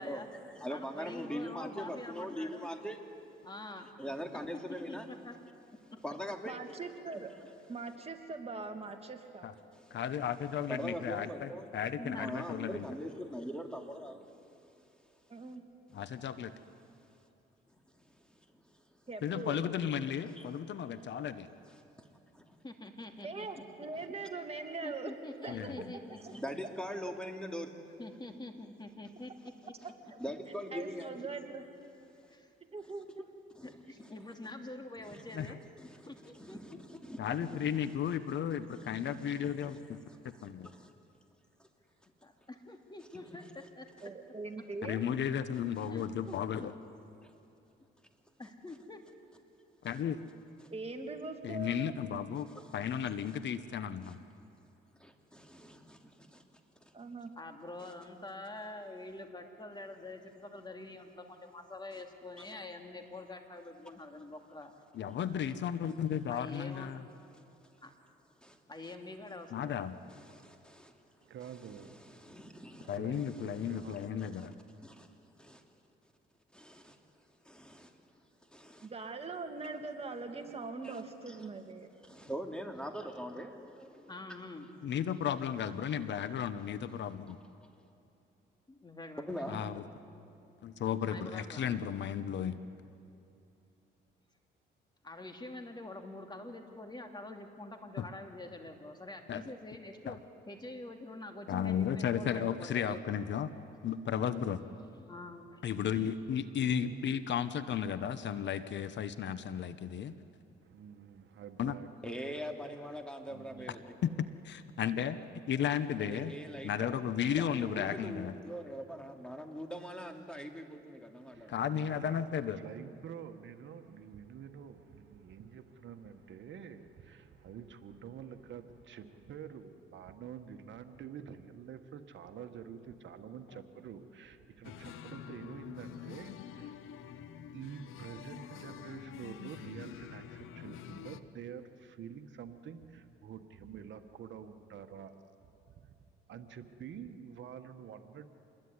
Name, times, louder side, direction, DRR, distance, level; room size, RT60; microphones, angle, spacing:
voice 1, 0.0-3.0 4.0-5.1 6.0-6.6 9.7-10.0 10.7-11.7 12.0-14.3 15.9-16.0 18.0-18.8 20.3-20.5 21.7-21.8 22.3-22.4 23.9-24.1 26.3-27.7 30.2-31.1 33.5-34.1 35.0-35.5 35.8-38.0 38.6-39.8 40.1-40.9 45.8-45.9 47.2-47.3 49.8-50.0 52.5-53.4 54.0-54.1 55.0-56.4 56.8-56.9 57.8-57.9 61.9-62.0 62.4-62.6 68.4-68.9 70.1-70.9 71.4-74.5 74.8-75.1 75.4-75.6 76.5-77.0 77.4-77.9 78.5-78.9 80.8-81.0 81.3-81.5 82.0-84.1 89.3-89.6 112.0-114.0 115.9-117.1 117.4-121.5, equal, 5° left, 4 dB, 2.8 m, -43 dB
voice 2, 0.7-2.7 3.4-3.9 4.3-4.4 4.9-5.3 5.9-6.0 12.0-12.3 22.6-23.6 24.8-26.4 28.0-29.7 32.3-32.5 33.6-36.6 42.7-43.4 43.8-43.9 45.9-46.7 48.4-49.0 57.4-64.7 66.3-67.0 67.8-67.9 68.7-69.7 83.5-84.7 88.7-89.3 91.1-91.7 92.0-92.1 95.0-100.2 100.5-103.2 104.9-106.1, left 2 dB, 20° left, 5 dB, 2.9 m, -46 dB
voice 3, 6.4-7.3 7.7-9.5 15.3-15.6 19.1-19.6 23.2-25.1 25.4-26.3 29.8-30.2 30.7-31.6 32.7-33.3 44.0-45.0 50.7-51.9 56.9-57.3 78.8-81.9, right 3 dB, 30° right, 4 dB, 2.6 m, -42 dB
voice 4, 9.9-12.9 15.9-16.5 19.2-21.5 25.5-25.9 35.3-35.5 37.2-40.0 40.2-40.7 44.8-46.7 49.8-50.2 51.4-52.5 52.7-54.2 64.9-67.0 69.5-70.0 72.9-74.5 84.8-87.4 89.5-89.7 90.6-92.6 98.0-98.1 99.3-99.4 100.1-100.2 101.5-103.5 103.8-104.6 105.6-110.1 111.6-111.7 114.0-114.1 114.4-115.2 115.5-116.3 116.6-118.4 121.5-122.6, left 8 dB, 65° left, 13 dB, 1.0 m, -34 dB
voice 5, 71.2-72.0 72.8-74.5 106.7-107.1 110.6-111.9 113.3-113.8 121.3-122.2 122.5-136.8 137.5-145.2 145.8-145.9 146.3-148.3, right 8 dB, 70° right, 8 dB, 1.5 m, -48 dB
sound 1, 134.6-141.2, left 9 dB, 85° left, 1.0 m, -47 dB
26.5 x 21.0 x 9.7 m, 2.8 s
cardioid pair, 90°, 20 cm